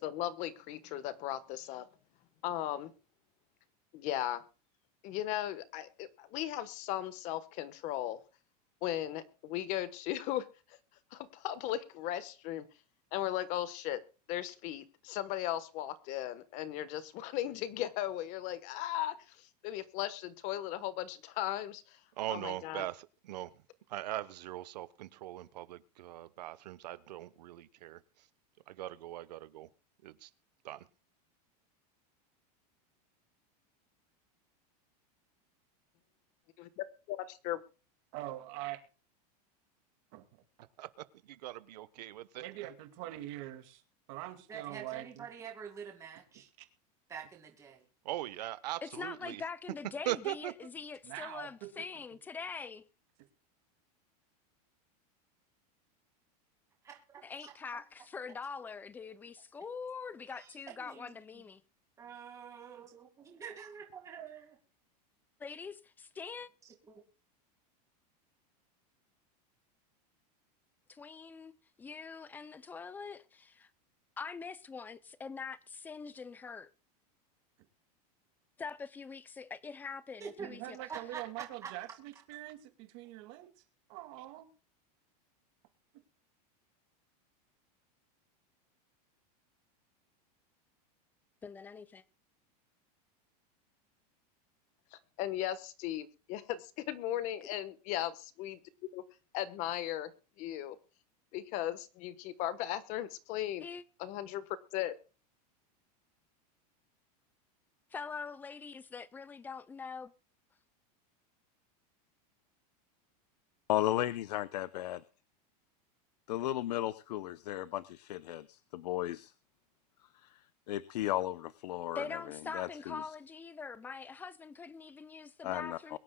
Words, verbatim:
the lovely creature that brought this up. Um, yeah, you know, I, we have some self-control when we go to a public restroom and we're like, oh shit, there's feet. Somebody else walked in and you're just wanting to go. And you're like, ah, maybe you flushed the toilet a whole bunch of times. Oh, oh no, Beth, no. I have zero self-control in public uh, bathrooms. I don't really care. I gotta go, I gotta go. It's done. You've never watched your... Oh, I... You got to be okay with it. Maybe after twenty years, but I'm still Has like... anybody ever lit a match back in the day? Oh, yeah, absolutely. It's not like back in the day, Z. Z it's still a thing today. An eight-pack for a dollar, dude. We scored. We got two, got one to Mimi. Oh. Ladies, stand... between you and the toilet. I missed once and that singed and hurt. It's up a few weeks ago. It happened a few weeks ago. Like a little Michael Jackson experience between your legs. Aww. Than anything. And yes, Steve. Yes, good morning. And yes, we do admire you because you keep our bathrooms clean. one hundred percent. Fellow ladies that really don't know. Oh, the ladies aren't that bad. The little middle schoolers, they're a bunch of shitheads. The boys, they pee all over the floor. They and don't everything. stop That's in who's... college either. My husband couldn't even use the bathroom.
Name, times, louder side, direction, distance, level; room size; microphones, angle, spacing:
voice 1, 0.0-1.9 2.4-2.9 3.9-4.4 5.0-8.2 8.8-10.5 11.1-12.7 13.1-14.0 14.3-22.0 22.3-22.8 36.6-37.6 94.9-98.6 98.9-99.0 99.3-100.1 100.4-100.8 101.3-103.6 104.0-105.0, left 13 dB, 35° left, 1.3 m, -37 dB
voice 2, 22.1-23.6 23.9-28.3 28.7-29.7 30.0-30.3 30.6-30.9 40.8-42.7 48.0-49.4 50.0-50.5, right 14 dB, 85° right, 1.1 m, -41 dB
voice 3, 38.1-38.8 40.1-40.4 42.4-43.8 44.1-45.2 46.6-46.7 51.0-51.9 80.5-83.5 83.9-84.5 85.9-86.0, right 15 dB, 45° right, 2.2 m, -44 dB
voice 4, 44.5-46.5 47.1-47.9 56.8-57.8 60.3-61.4 62.0-64.6 66.6-67.0 80.2-80.5 80.9-81.8, right 7 dB, 15° right, 2.1 m, -47 dB
voice 5, 48.8-52.9 57.2-61.6 65.4-66.5 70.9-73.7 74.2-76.7 78.6-80.8 91.4-92.0 103.6-103.8 107.9-110.1 121.9-126.0, left 5 dB, 10° left, 0.5 m, -44 dB
voice 6, 113.7-115.0 116.3-119.3 120.2-120.4 120.7-122.2 122.5-123.0 125.4-126.0, left 14 dB, 85° left, 0.8 m, -35 dB
23.0 x 11.5 x 2.3 m
supercardioid pair, 170°, 21 cm